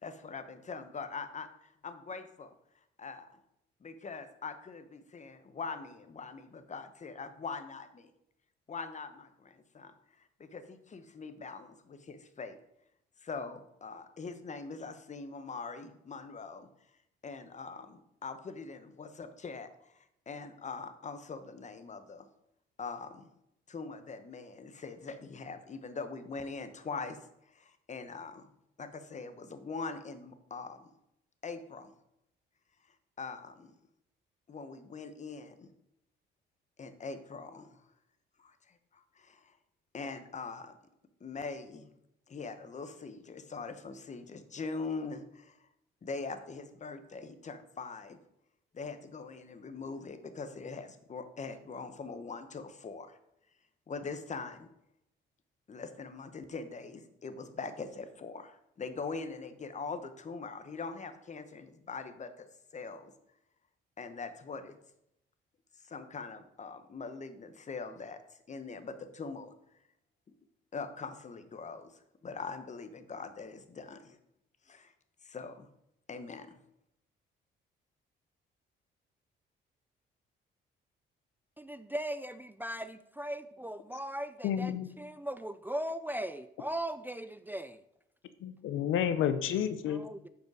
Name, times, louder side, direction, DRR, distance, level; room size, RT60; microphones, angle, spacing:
voice 1, 0.0-2.5 3.0-3.3 3.8-8.1 8.7-9.9 10.2-12.6 13.2-16.7 17.2-22.3 22.8-23.3 23.7-27.2 27.5-28.5 28.8-30.9 31.4-31.9 33.2-33.7 34.5-35.7 36.8-37.7 38.4-39.6 39.9-40.7 41.2-41.9 42.3-45.6 46.0-48.2 48.7-53.2 53.9-54.7 55.7-63.1 64.0-64.8 65.8-69.5 70.7-74.2 74.6-74.9 75.2-75.7 76.1-76.5, left 4 dB, 35° left, 9 dB, 1.0 m, -42 dB
voice 2, 81.6-87.7 89.9-90.3, right 1 dB, 10° right, 11 dB, 0.4 m, -38 dB
voice 3, 84.4-84.9 88.4-90.0, left 9 dB, 80° left, 11 dB, 0.7 m, -30 dB
9.2 x 5.2 x 4.8 m, 0.81 s
cardioid pair, 90°, 20 cm